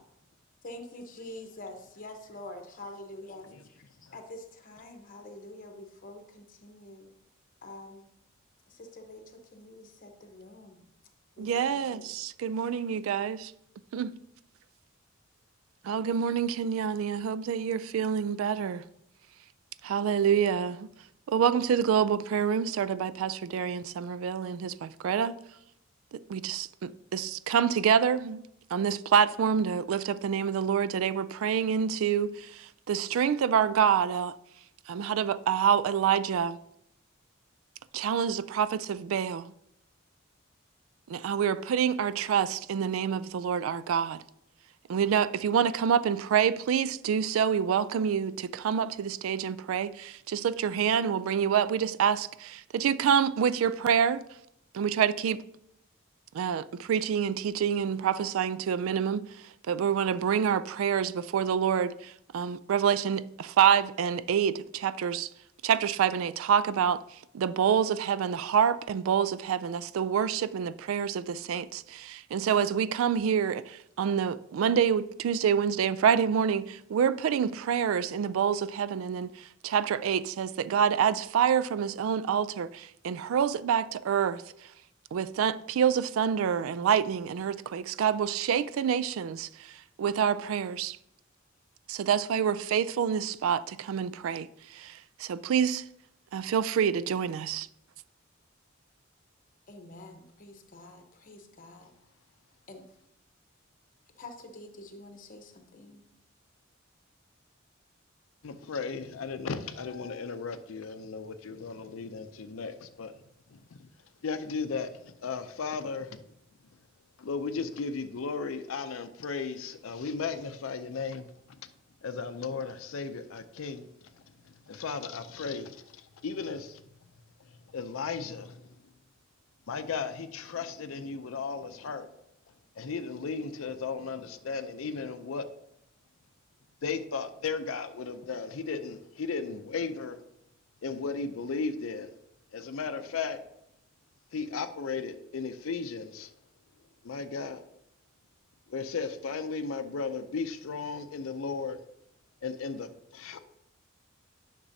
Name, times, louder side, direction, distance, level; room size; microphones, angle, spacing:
voice 1, 0.6-3.8 4.1-7.1 7.6-8.0 8.7-10.9 11.4-12.2 99.7-101.9 102.7-102.8 104.2-106.0, left 1 dB, 40° left, 1.0 m, -46 dB
voice 2, 11.4-13.5 13.9-14.1 15.8-18.8 19.8-20.9 21.3-25.3 26.1-28.4 28.7-34.3 34.9-36.6 37.9-39.5 41.1-44.2 44.9-54.2 54.7-55.4 56.3-59.3 59.7-65.3 65.6-67.0 67.3-84.4 85.1-89.5 90.0-91.0 91.9-94.5 94.7-95.8 96.3-97.7, right 7 dB, 85° right, 0.3 m, -27 dB
voice 3, 108.4-113.1 113.5-113.9 114.2-116.3 117.2-121.6 122.0-123.9 124.7-126.8 127.7-128.8 129.7-132.1 132.8-135.5 136.8-140.2 140.8-142.1 142.5-143.4 144.3-146.3 147.0-147.6 148.7-151.8 152.4-153.4, left 5 dB, 85° left, 0.5 m, -35 dB
10.0 x 6.0 x 2.7 m
head